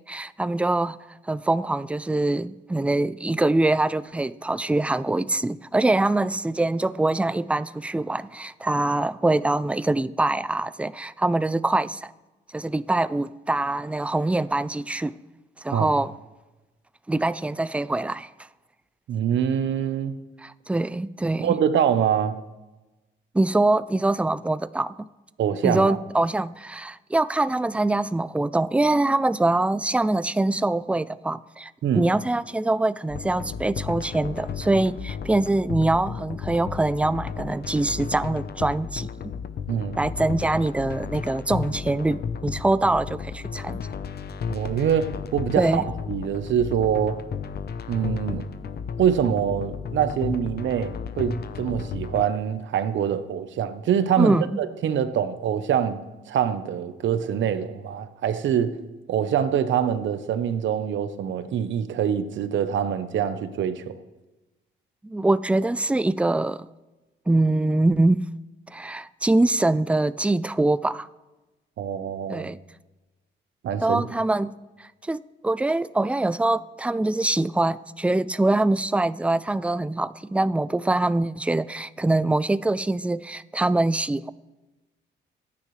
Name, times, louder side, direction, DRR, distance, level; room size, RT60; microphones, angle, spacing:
voice 1, 0.1-1.0 1.3-12.1 12.5-15.1 15.6-16.1 17.1-18.3 20.4-21.5 23.3-24.9 25.6-39.3 40.0-43.8 45.6-45.8 54.2-54.5 65.0-66.6 67.3-68.2 68.7-71.1 72.3-72.6 73.8-74.5 74.8-84.3, right 2 dB, 5° right, 16 dB, 0.4 m, -24 dB
voice 2, 19.1-20.1 21.4-22.4 25.4-26.0 31.8-32.0 39.7-40.0 44.5-45.8 46.1-47.2 47.9-48.5 49.0-56.0 56.3-58.8 59.1-63.9 71.8-72.5 73.6-74.0, right 8 dB, 70° right, 11 dB, 1.0 m, -24 dB
sound 1, 33.1-52.2, left 6 dB, 55° left, 0.8 m, -34 dB
25.5 x 9.8 x 3.3 m, 1.1 s
cardioid pair, 90°, 20 cm